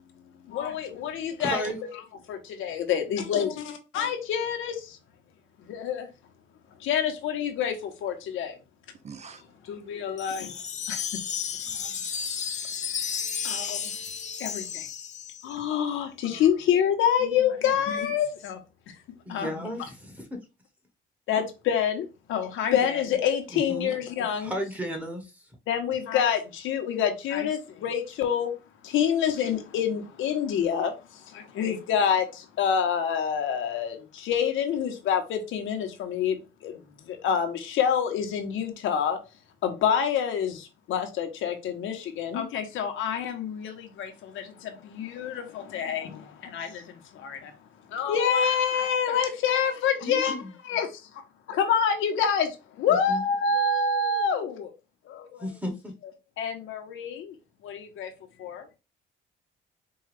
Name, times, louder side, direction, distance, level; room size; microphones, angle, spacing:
voice 1, 0.4-1.7 2.3-5.0 5.6-6.1 6.8-8.6 9.6-10.6 10.9-11.1 11.7-11.9 13.4-13.9 14.4-14.9 15.4-18.6 19.3-19.6 21.3-24.5 25.7-28.5 28.8-36.4 36.6-36.8 37.1-39.2 39.6-47.5 47.9-51.0 51.5-54.7 55.1-55.5 56.4-57.3 57.6-58.1 58.4-58.8, left 7 dB, 85° left, 0.9 m, -27 dB
voice 2, 1.4-1.8 17.6-17.7 19.2-20.4 23.5-23.9 24.4-25.3 50.0-50.5 52.9-53.2 55.4-55.9, equal, 5° right, 1.2 m, -34 dB
voice 3, 9.0-9.4 13.5-14.1 14.4-14.7, right 6 dB, 35° right, 0.4 m, -47 dB
Wind chime, 10.2-15.5, left 7 dB, 35° left, 0.5 m, -33 dB
4.6 x 2.3 x 3.3 m
cardioid pair, 90°, 20 cm